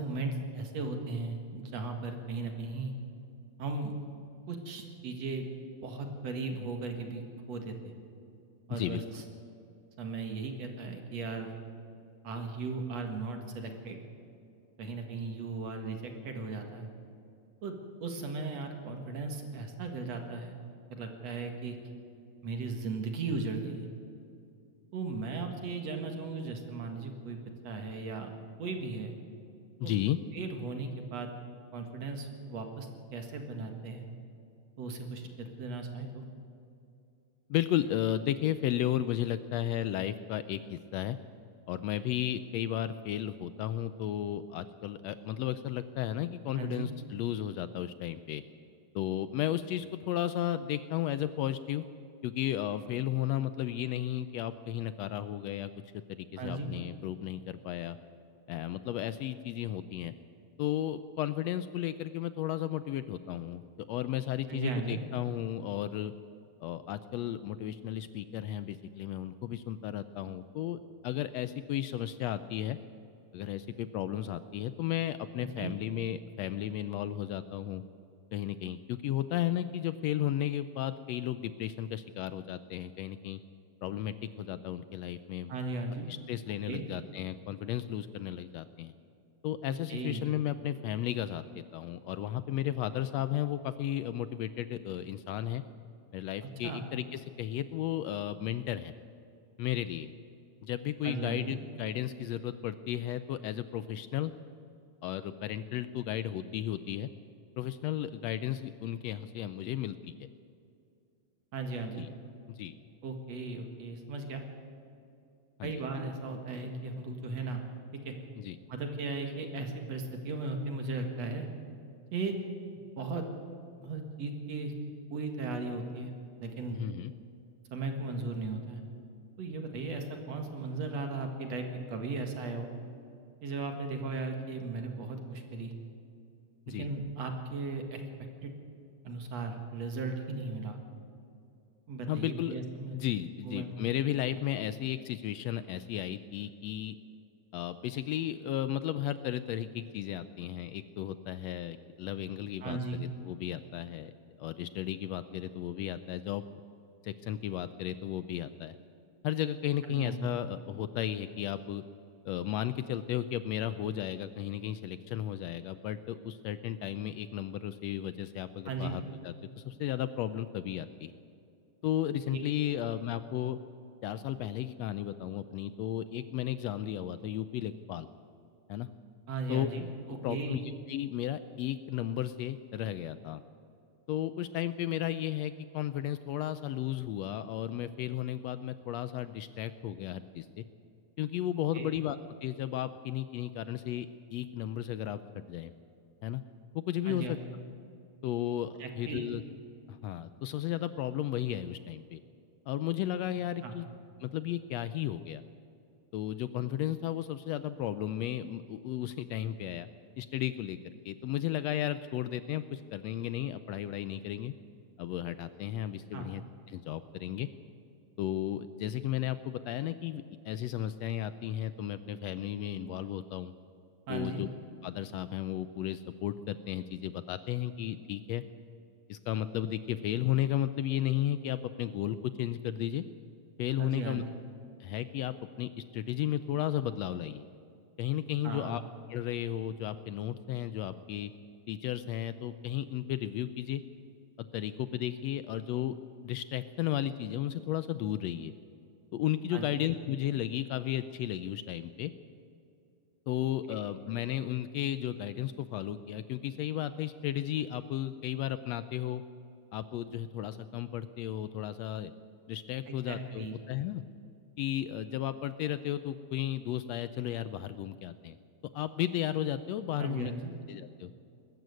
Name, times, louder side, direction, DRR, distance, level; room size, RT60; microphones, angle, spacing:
voice 1, 0.0-2.9 3.6-3.9 4.5-5.5 5.8-7.2 7.5-7.7 8.7-9.2 10.0-11.5 12.2-14.0 14.8-16.9 17.6-17.8 18.0-20.5 20.9-21.8 22.4-23.9 24.9-28.3 28.6-29.1 29.8-29.9 30.3-31.3 31.7-34.0 34.8-36.2 46.5-46.9 56.4-56.7 64.5-65.0 75.4-75.7 85.5-86.1 86.7-86.8 89.9-90.2 96.4-96.8 101.0-101.6 111.5-112.1 113.0-114.4 115.6-117.6 117.9-118.1 118.7-121.5 122.1-122.4 123.0-123.2 123.8-124.8 125.1-126.1 126.4-126.8 127.7-128.8 129.4-132.7 133.4-135.7 136.7-138.0 138.4-138.5 139.0-140.8 141.9-142.9 143.4-143.7 152.6-153.0 159.9-160.3 168.7-169.0 172.3-172.4 179.3-180.6 191.7-191.9 197.1-197.5 198.8-199.3 203.6-203.7 216.1-216.3 224.1-224.4 233.8-234.3 238.4-238.8 249.5-249.8 253.7-253.8 262.9-263.6 270.0-270.5, right 3 dB, 60° right, 5 dB, 2.8 m, -37 dB
voice 2, 8.7-9.0 29.8-30.2 37.5-41.2 41.7-48.4 48.9-51.8 52.2-58.0 58.5-60.1 60.6-66.1 66.6-72.8 73.3-77.8 78.3-83.4 83.8-85.5 86.1-88.9 89.4-95.6 96.1-98.9 99.6-100.1 100.6-104.3 105.0-107.1 107.6-110.3 112.0-112.1 112.5-112.7 115.6-115.7 118.4-118.6 126.7-127.1 136.7-136.9 142.1-142.6 142.9-146.9 147.5-154.1 154.4-156.4 157.0-158.7 159.2-161.8 162.2-171.1 171.8-173.6 174.0-178.1 178.7-178.9 179.5-179.7 180.2-183.4 184.1-190.6 191.2-195.7 196.2-196.4 196.7-197.4 198.2-199.4 199.9-202.2 202.7-203.8 204.2-205.4 206.1-209.9 210.2-210.8 211.0-214.5 215.0-217.5 218.2-223.5 224.1-224.5 224.8-228.4 229.1-233.0 233.6-234.2 234.8-237.4 238.0-238.8 239.1-241.3 241.7-243.8 244.4-245.9 246.2-248.5 249.1-252.1 253.3-259.2 259.7-262.1 262.5-264.0 264.6-268.4 268.7-270.3 270.7-271.1, left 12 dB, 80° left, 13 dB, 1.6 m, -34 dB
20.5 x 14.0 x 9.4 m, 2.5 s
omnidirectional pair, 3.4 m